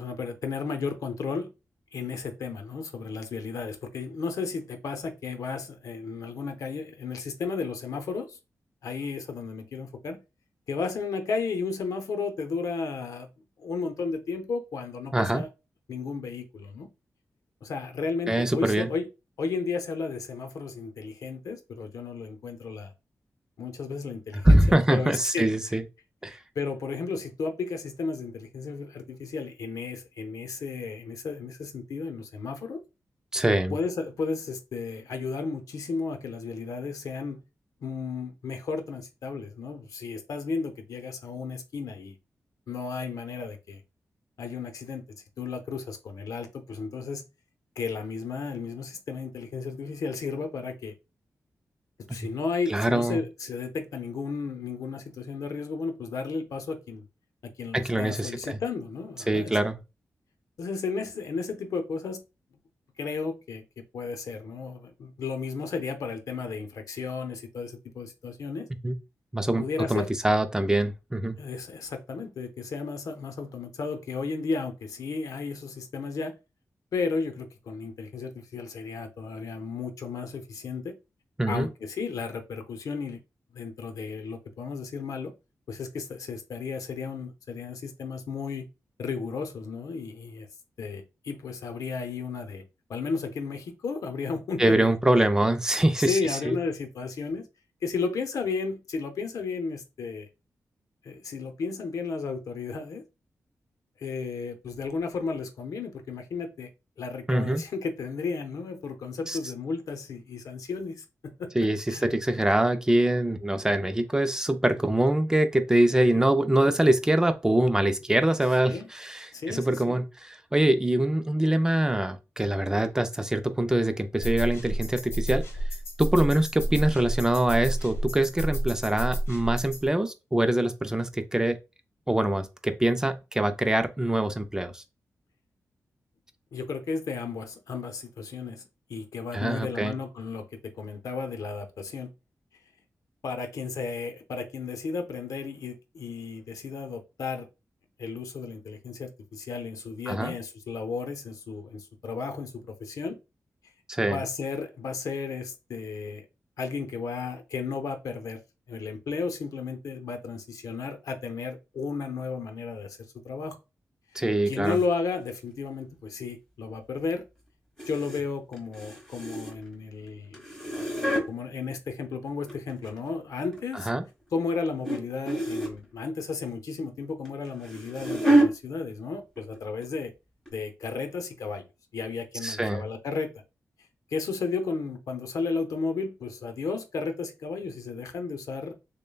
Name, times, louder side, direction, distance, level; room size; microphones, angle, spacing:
voice 1, 0.0-1.5 1.9-8.4 8.8-10.2 10.7-13.3 13.6-15.5 15.9-16.9 17.6-19.1 19.4-22.9 23.6-25.5 26.5-32.8 33.7-37.4 37.8-42.2 42.7-43.8 44.4-45.0 45.4-47.2 47.8-50.9 52.1-57.1 57.4-59.6 60.6-62.2 63.0-63.6 63.9-68.7 69.6-70.1 71.4-76.3 76.9-80.9 81.5-83.2 83.5-85.3 85.7-88.7 89.0-90.5 90.8-92.6 92.9-94.9 95.8-97.4 97.8-100.3 101.0-103.0 104.0-106.7 107.0-112.1 116.0-116.2 118.7-118.9 119.3-120.0 136.5-140.5 140.8-142.1 143.2-147.5 148.0-153.2 154.0-156.3 156.6-158.4 158.7-163.0 163.2-163.6 164.5-167.2 167.9-170.4 171.3-173.9 174.3-180.1 180.5-181.6 181.9-183.3 184.1-188.7, left 4 dB, 80° left, 0.7 m, -33 dB
voice 2, 15.1-15.4 18.3-18.9 24.4-25.8 26.2-26.4 33.3-33.8 52.7-53.2 57.7-58.6 59.3-59.8 68.8-69.0 69.3-71.4 81.4-81.7 94.6-96.2 96.5-96.6 107.3-107.6 109.3-109.4 111.6-125.4 126.0-131.6 132.1-134.8 139.3-140.0 150.1-150.3 153.9-154.2 164.1-164.8 173.9-174.0 182.4-182.8, right 1 dB, 10° right, 0.4 m, -24 dB
sound 1, 124.2-129.9, right 1 dB, 50° left, 1.7 m, -30 dB
sound 2, 164.6-164.8 167.8-168.2 168.5-169.7 170.3-171.3 172.3-173.1 173.5-173.8 174.8-175.0 175.2-175.8 177.2-178.5 179.4-179.6 179.8-179.9 180.5-180.6, right 1 dB, 10° left, 1.2 m, -27 dB
6.4 x 2.1 x 2.3 m
wide cardioid pair, 125°, 6 cm